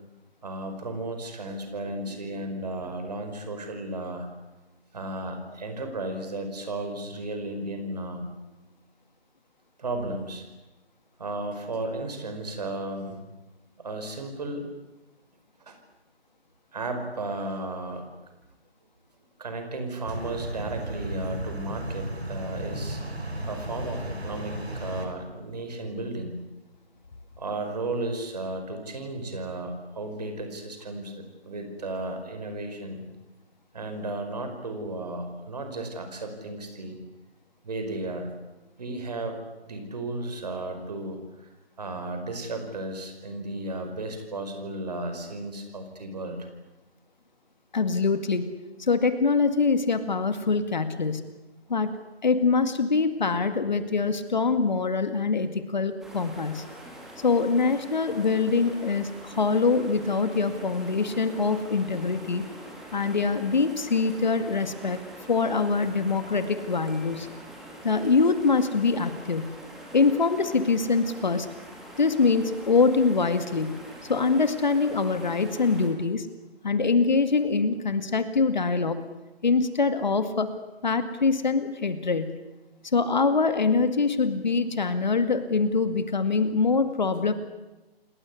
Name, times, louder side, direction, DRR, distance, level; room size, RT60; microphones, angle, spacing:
voice 1, 0.4-4.3 4.9-8.4 9.8-10.5 11.2-13.2 13.8-14.7 15.6-15.8 16.7-18.1 19.4-23.0 23.5-26.4 27.4-33.1 33.7-37.0 37.6-38.3 38.8-41.5 41.8-46.5, right 2 dB, 40° right, 6 dB, 5.2 m, -34 dB
sound 1, 20.1-25.1, right 1 dB, 75° right, 6.3 m, -34 dB
voice 2, 47.7-48.5 48.8-51.2 51.7-51.9 52.2-56.6 57.2-62.4 62.9-65.0 65.3-67.3 67.8-69.6 69.9-71.5 72.0-73.8 74.1-76.3 76.6-79.1 79.4-80.5 80.8-82.4 82.9-87.3, left 4 dB, 45° left, 10 dB, 2.1 m, -24 dB
sound 2, 56.0-75.9, equal, ahead, 1.6 m, -44 dB
29.0 x 19.5 x 9.7 m, 1.1 s
figure-of-eight pair, 160°, 32 cm